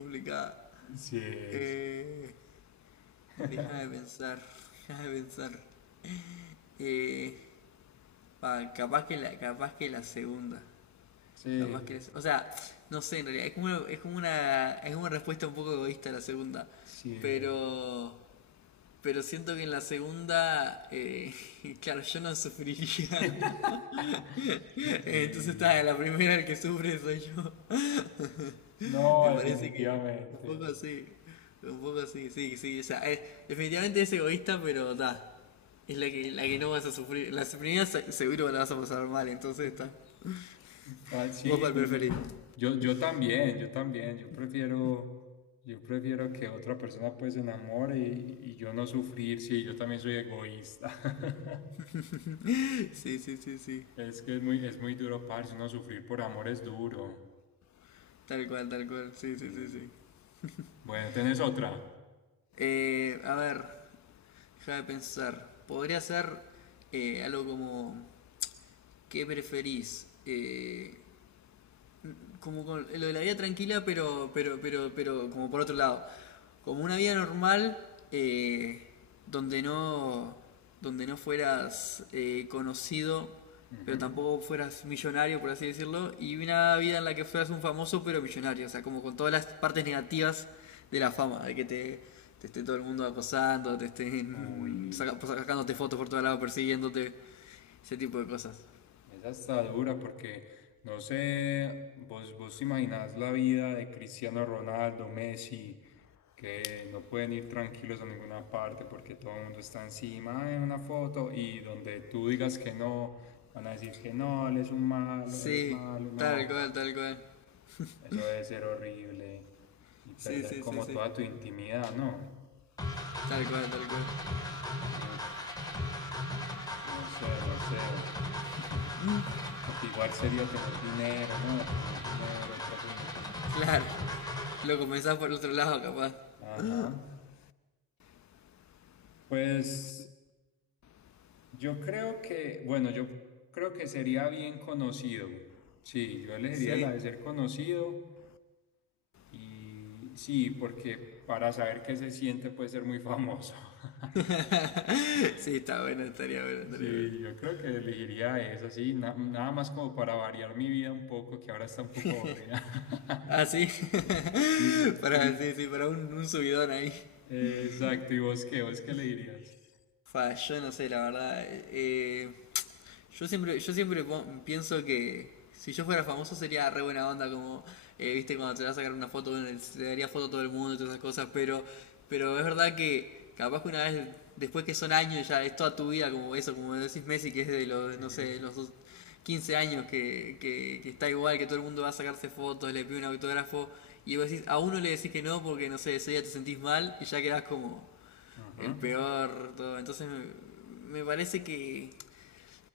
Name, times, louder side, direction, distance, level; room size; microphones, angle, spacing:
voice 1, 0.0-1.0 1.5-2.4 3.4-5.7 6.0-7.5 8.4-10.8 11.2-11.3 11.6-18.2 19.0-23.3 23.9-30.0 30.5-35.3 35.9-39.9 40.2-42.3 51.9-53.9 57.8-60.0 60.4-61.2 62.6-63.9 64.2-68.7 69.1-71.2 72.0-78.9 79.2-80.4 80.8-98.8 106.6-106.7 113.9-114.0 115.3-115.8 116.2-117.3 117.7-118.3 119.8-121.0 121.8-121.9 122.9-124.1 125.4-125.7 128.5-129.7 132.3-132.6 132.9-133.0 133.5-134.3 134.6-136.2 136.6-137.0 138.0-138.2 138.9-139.2 146.7-146.9 154.1-157.1 157.4-157.6 161.9-162.4 163.3-167.1 167.4-167.9 170.1-202.7, left 10 dB, 45° left, 0.9 m, -33 dB
voice 2, 0.9-1.7 3.3-3.7 11.4-11.9 16.9-17.5 23.2-24.5 24.8-25.7 28.8-30.7 39.6-39.8 40.6-42.1 42.6-45.1 45.6-51.6 54.0-57.2 59.4-59.8 60.8-61.8 83.7-84.1 94.3-95.1 99.1-105.8 106.4-116.7 118.0-119.4 120.1-122.3 124.9-125.4 126.8-128.1 129.7-133.5 136.4-137.0 139.3-140.1 141.5-143.2 143.5-145.4 145.9-148.0 149.3-154.2 155.2-155.3 156.7-163.3 164.6-164.8 165.1-165.4 167.3-169.4 188.1-188.3 198.4-198.8, left 12 dB, 80° left, 2.2 m, -35 dB
sound 1, 122.8-134.6, left 1 dB, 10° left, 6.5 m, -37 dB
27.5 x 21.0 x 8.2 m
supercardioid pair, 70°, 40 cm